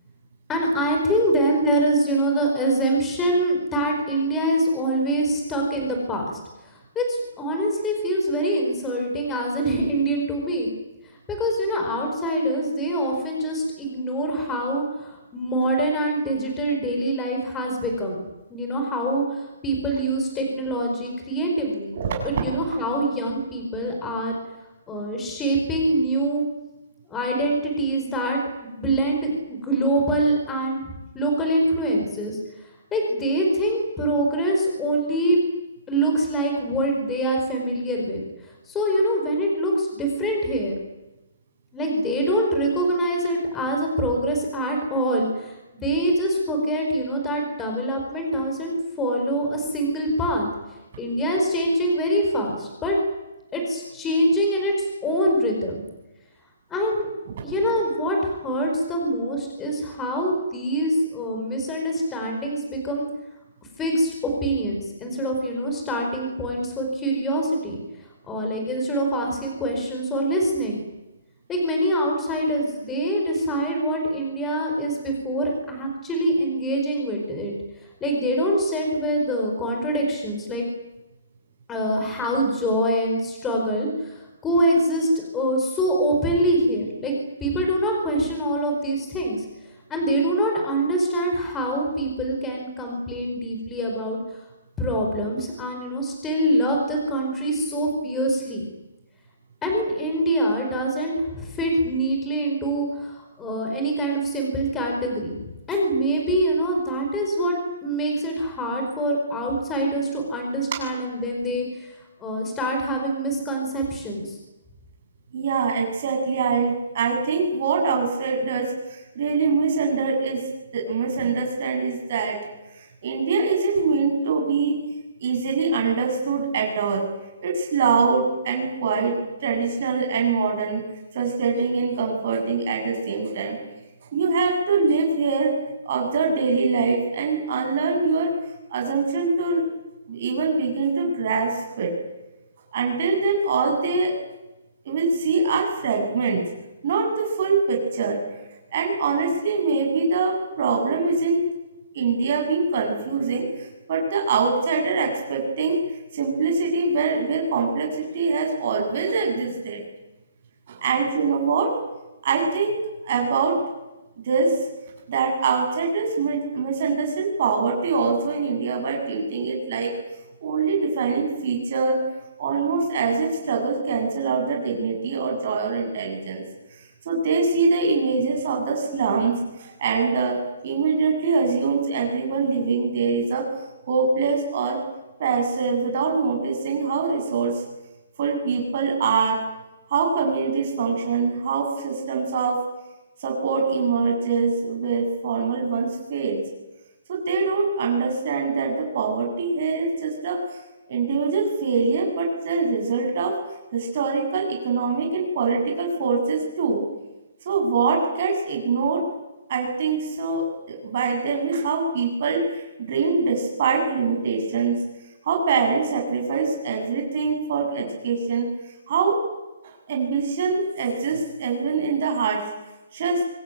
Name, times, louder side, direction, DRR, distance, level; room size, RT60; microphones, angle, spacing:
voice 1, 0.5-6.4 6.7-10.7 11.3-18.2 18.5-21.9 22.2-24.4 24.9-26.4 27.1-28.4 28.8-30.9 31.1-32.4 32.9-35.4 35.9-38.2 38.7-40.7 41.7-50.5 51.0-53.0 53.5-55.8 56.7-57.1 57.4-63.1 63.8-67.8 68.3-70.8 71.5-77.5 78.0-80.6 81.7-84.1 84.4-89.4 89.9-94.2 94.8-98.6 99.6-107.5 107.8-111.9 112.2-114.4, right 1 dB, 10° left, 2 dB, 4.6 m, -24 dB
voice 2, 115.3-120.4 120.7-122.4 122.8-124.8 125.2-127.1 127.4-130.8 131.1-133.6 134.0-135.5 135.8-138.4 138.7-139.6 140.1-141.9 142.7-144.1 144.8-146.4 146.8-148.2 148.7-151.5 151.9-155.8 156.1-159.8 160.7-161.7 162.2-163.6 164.2-164.6 165.1-169.9 170.4-172.0 172.4-176.4 177.0-183.4 183.9-184.8 185.2-187.6 188.2-189.4 189.9-192.6 193.2-196.4 197.1-200.4 200.9-203.4 203.7-206.8 207.4-209.1 209.5-214.8 215.3-218.5 218.9-219.2 219.6-222.4 222.9-223.2, right 4 dB, 30° right, 1 dB, 8.0 m, -23 dB
25.5 x 21.0 x 9.3 m, 1.0 s
hypercardioid pair, 180°, 0 cm